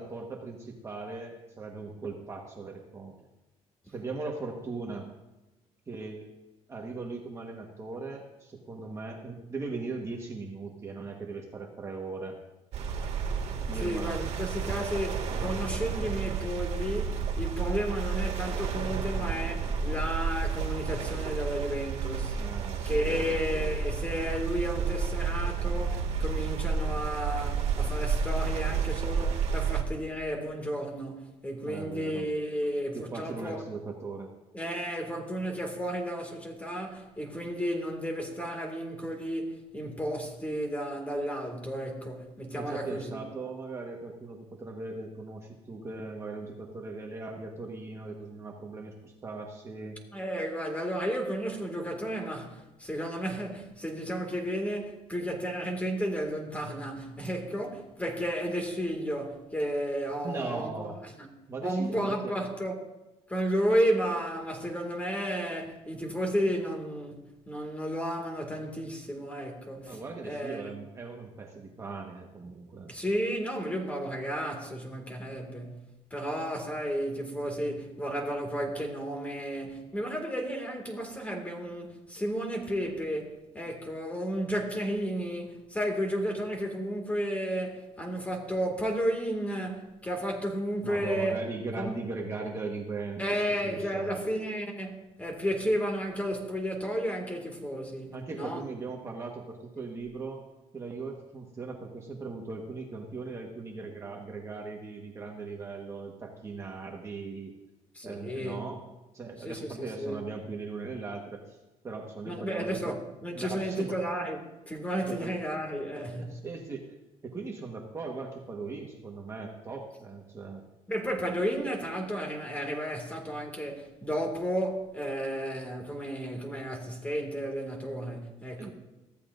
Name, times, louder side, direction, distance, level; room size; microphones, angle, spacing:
voice 1, 0.0-3.1 3.9-5.1 5.9-6.3 6.7-12.4 13.6-14.2 22.3-23.4 31.6-32.3 32.9-34.3 42.5-50.0 60.2-61.0 61.5-62.3 69.8-72.9 90.8-94.2 98.1-100.4 100.7-107.5 108.0-108.8 109.1-111.6 111.8-113.0 113.3-114.0 115.1-115.3 116.1-116.9 117.2-120.6 128.6-128.7, right 3 dB, 25° right, 1.4 m, -39 dB
sound 1, 12.7-29.8, right 5 dB, 65° right, 2.2 m, -31 dB
voice 2, 13.5-22.4 22.9-33.6 34.5-43.2 50.1-60.9 61.2-61.3 61.6-62.8 63.3-67.2 67.5-70.7 72.9-75.8 76.1-91.4 91.8-92.0 93.2-98.6 107.9-108.7 109.4-110.2 112.2-114.4 114.7-116.4 120.9-128.7, equal, 10° left, 2.2 m, -33 dB
24.0 x 15.0 x 2.6 m
cardioid pair, 170°, 12 cm